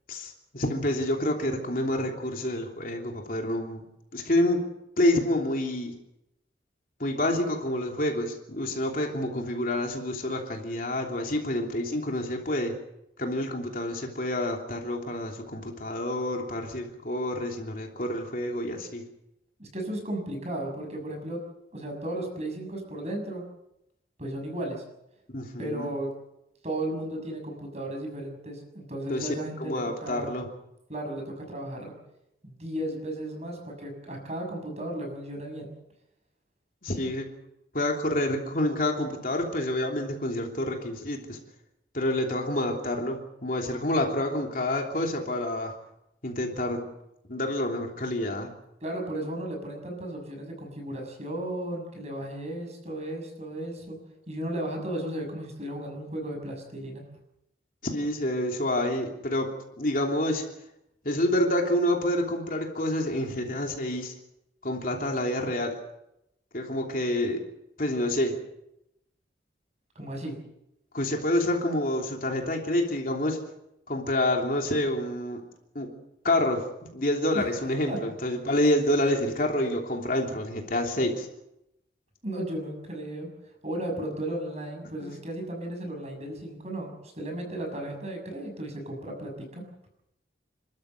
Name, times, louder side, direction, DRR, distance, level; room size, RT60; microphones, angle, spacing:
voice 1, 0.1-3.8 4.1-4.6 5.0-6.0 7.0-12.8 13.2-19.0 25.3-25.9 29.1-29.3 29.6-30.5 36.8-37.3 37.7-41.4 41.9-45.7 46.2-46.9 47.3-48.5 57.8-60.5 61.0-64.1 64.6-65.8 66.5-67.4 67.8-68.4 70.9-73.4 73.9-75.4 75.7-75.9 76.2-81.3 85.0-85.1, left 1 dB, 50° left, 1 dB, 3.1 m, -28 dB
voice 2, 19.6-21.4 21.7-23.4 24.2-24.8 25.6-26.1 26.6-30.3 30.9-32.0 32.4-35.7 48.8-54.0 54.3-57.0 69.9-70.4 77.3-77.5 77.9-78.0 82.2-83.3 83.6-89.6, right 1 dB, 35° right, 2 dB, 6.6 m, -35 dB
29.5 x 13.0 x 7.7 m, 0.85 s
head